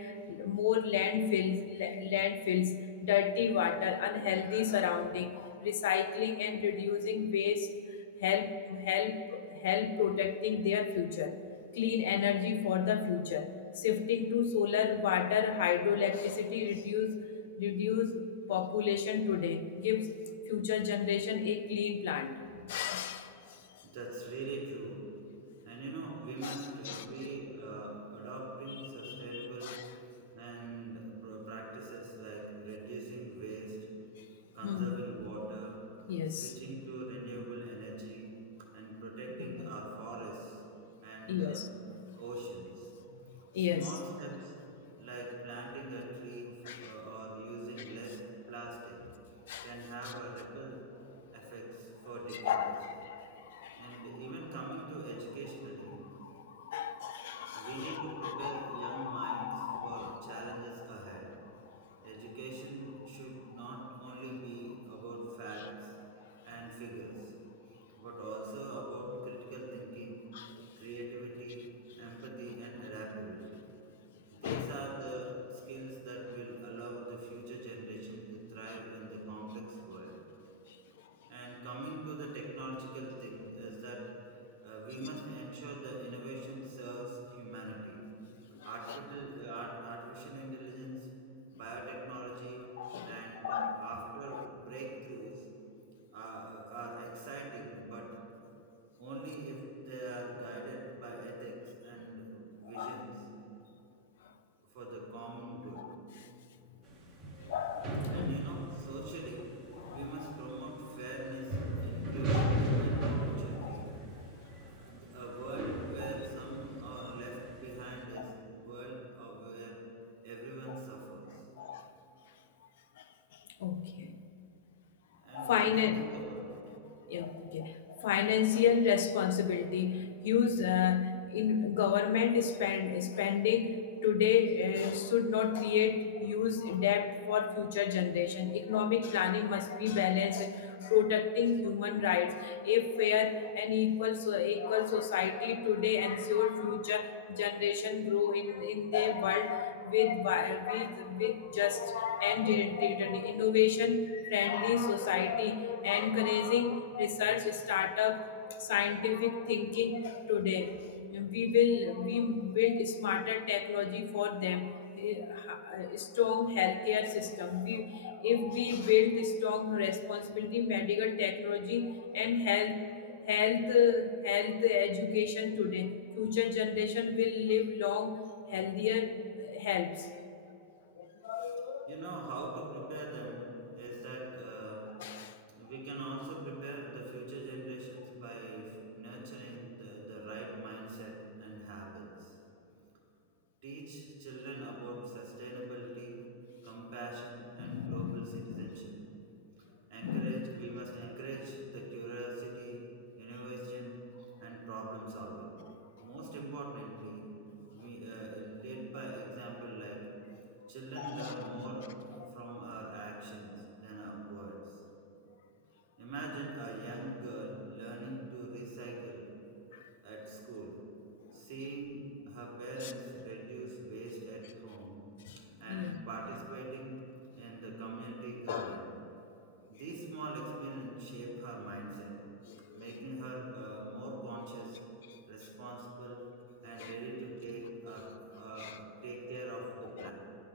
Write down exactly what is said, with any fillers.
more landfills, la- landfills, dirty water, unhealthy surrounding. Recycling and reducing waste help help help protecting their future. Clean energy for the future. Shifting to solar, water, hydroelectricity reduce reduce population today gives future generation a clean plant. That's really true. And you know, we must be uh, adopting sustainable and pr- practices like reducing waste, Hmm. conserving water, Yes. switching to renewable energy, and protecting our forests and uh, Yes. oceans. Small Yes. steps like planting a tree f- uh, or using less plastic can have a ripple effects for decades. And even coming to educationally, we need to prepare young minds for challenges ahead. Education should not only be about facts and figures, but also about critical thinking, creativity, empathy, and adaptability. These are the skills that will allow the future generation to thrive in the complex world. And coming to the technological thing is that uh, we must ensure the innovation serves humanity. Artificial, uh, art, artificial intelligence, biotechnology, and after breakthroughs uh, are exciting, but only if they are guided by ethics and visions for the common good. And you know, socially, we must promote fairness, inclusion, and opportunity. A world where some are left behind is world of where everyone suffers. Okay. And when I think Finance. about Yeah, okay. Financial responsibility. Use uh, in government spend spending today uh, should not create use debt for future generation. Economic planning must be balanced with protecting human rights. A fair and equal so equal society today ensure future generation grow in in the world with wi- with with just and dignity. Innovation friendly society encouraging research startup scientific thinking today. We will we build smarter technology for them. Eh, ha- eh, strong healthcare system. We if we build strong responsibility medical technology and health health uh, health education today, future generation will live long healthier helps. you know how to prepare them is that uh, we can also prepare the future generations by f- nurturing the, the right mindset and habits. Teach children about sustainability, compassion, and global citizenship. Encourage we must encourage the curiosity, innovation, and problem solving. Most importantly, we uh, lead by example. Like children learn more from our actions than our words. Imagine a young girl learning to recycle at school, seeing her parents reduce waste at home, Yeah. and participating in the community garden. These small experiences shape her mindset, making her uh, more conscious, responsible, and ready to take, our, uh, take care of the planet.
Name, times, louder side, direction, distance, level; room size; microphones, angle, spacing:
voice 1, 0.0-7.7 8.2-11.4 11.7-17.2 17.6-20.1 20.5-22.4 22.6-23.6 26.4-27.1 29.0-29.9 34.6-34.9 36.1-36.5 39.4-39.7 41.3-41.7 43.5-44.0 46.7-46.9 49.5-49.7 50.1-50.2 52.3-54.1 56.2-60.6 70.3-70.7 74.4-74.7 80.7-80.8 88.5-89.0 92.8-93.9 94.3-94.5 102.7-103.0 105.8-105.9 107.4-108.4 109.8-110.4 111.9-112.6 113.0-113.1 113.6-113.9 116.0-116.1 118.2-118.3 120.7-120.8 121.6-121.9 123.0-123.1 123.3-124.1 125.3-126.0 127.1-180.1 181.0-181.9 182.9-183.0 185.0-185.4 197.6-198.2 198.5-198.7 200.0-200.5 210.6-210.7 211.0-211.4 212.2-212.3 219.7-219.9 225.3-225.4 225.7-226.0 228.5-228.8 232.5-232.8 236.8-236.9 238.6-238.8 240.0-240.1, left 8 dB, 75° left, 0.3 m, -31 dB
voice 2, 23.8-25.0 25.6-29.7 30.0-33.8 34.5-35.8 36.3-38.3 38.7-40.6 41.0-41.6 42.1-42.9 43.5-44.5 44.9-48.2 48.5-49.0 49.6-50.8 51.3-52.6 53.8-56.0 57.5-59.5 59.8-61.3 62.0-67.3 68.0-70.3 70.8-71.7 72.0-73.7 74.3-80.2 81.3-84.0 84.6-88.0 88.6-91.1 91.5-92.6 93.0-95.5 96.1-98.1 99.0-103.3 104.7-105.9 108.1-109.5 109.9-113.9 114.6-119.8 120.2-121.4 125.2-126.6 181.9-183.5 183.7-184.9 185.1-192.4 193.6-196.2 196.6-199.0 199.9-202.8 203.2-204.0 204.4-205.5 206.0-207.3 207.7-210.0 210.7-211.9 212.3-213.5 213.8-214.8 216.0-219.3 220.0-220.8 221.3-225.0 225.4-227.0 227.3-228.9 229.7-232.1 232.7-234.8 235.3-236.2 236.6-240.1, right 2 dB, 60° right, 1.5 m, -43 dB
sound 1, 106.9-118.0, right 1 dB, 30° right, 1.1 m, -36 dB
9.4 x 3.7 x 5.5 m
supercardioid pair, 160°, 0 cm